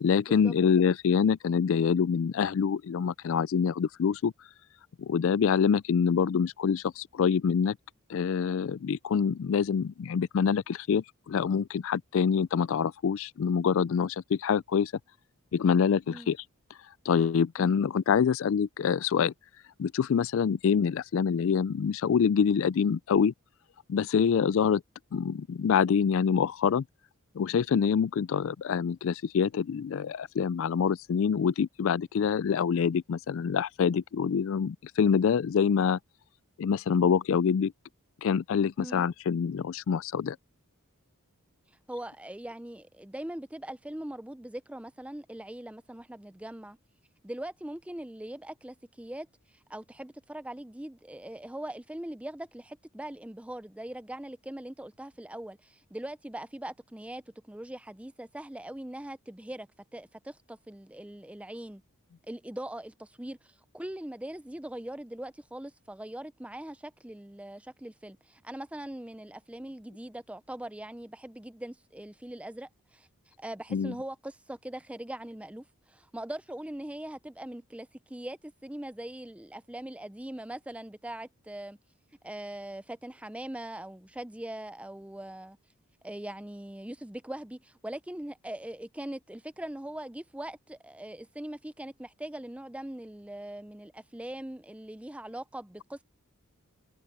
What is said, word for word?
لكن بالضبط. الخيانة كانت جاية له من أهله اللي هم كانوا عايزين ياخدوا فلوسه، وده بيعلّمك إن برضه مش كل شخص قريب منّك آآ بيكون لازم يعني بيتمنى لك الخير، لأ وممكن حد تاني أنت ما تعرفوش لمجرد إن هو شاف فيك حاجة كويسة يتمنى لك إمم. الخير. طيب كان كنت عايز أسألِك آآ سؤال، بتشوفي مثلًا إيه من الأفلام اللي هي مش هاقول الجيل القديم أوي، بس هي ظهرت بعدين يعني مؤخرًا، وشايفة إن هي ممكن تبقى من كلاسيكيات الأفلام على مر السنين، وتبقي بعد كده لأولادِك مثلًا، لأحفادِك، تقولي لهم الفيلم ده زي ما مثلًا باباكِ أو جدِّك كان قال لِك مثلًا إمم. عن فيلم الشموع السوداء؟ هو يعني دايمًا بتبقى الفيلم مربوط بذكرى مثلًا العيلة مثلًا وإحنا بنتجمّع. دلوقتي ممكن اللي يبقى كلاسيكيات أو تحب تتفرّج عليه جديد آآ هو الفيلم اللي بياخدك لحتّة بقى الانبهار، ده يرجّعنا للكلمة اللي أنت قُلتها في الأول. دلوقتي بقى في بقى تقنيات وتكنولوجيا حديثة سهلة أوي إنها تبهرك فت فتخطف ال ال العين، الإضاءة، التصوير، كل المدارس دي اتغيّرت دلوقتي خالص، فغيّرت معاها شكل ال شكل الفيلم. أنا مثلًا من الأفلام الجديدة تعتبر يعني باحب جدًا س الفيل الأزرق. آآ باحس إن إمم، هو قصة كده خارجة عن المألوف. ما أقدرش أقول إن هي هتبقى من كلاسيكيات السينما زي الأفلام القديمة مثلًا بتاعة آآ فاتن حمامة أو شادية أو آآ يعني يوسف بيك وهبي، ولكن آآ كانت الفكرة إن هو جه في وقت آآ السينما فيه كانت محتاجة للنوع ده من ال من الأفلام اللي ليها علاقة بقصة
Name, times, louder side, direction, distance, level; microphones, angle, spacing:
voice 1, 0.0-4.3 5.0-7.8 8.1-14.9 15.5-16.4 17.1-19.3 19.8-23.3 23.9-24.8 25.1-26.8 27.4-36.0 36.6-37.7 38.2-40.4 73.7-73.9, left 6 dB, 60° left, 0.3 m, -26 dB
voice 2, 41.9-46.8 47.2-49.3 49.5-61.8 62.3-81.8 82.2-85.6 86.0-96.0, right 1 dB, 5° right, 0.5 m, -41 dB
head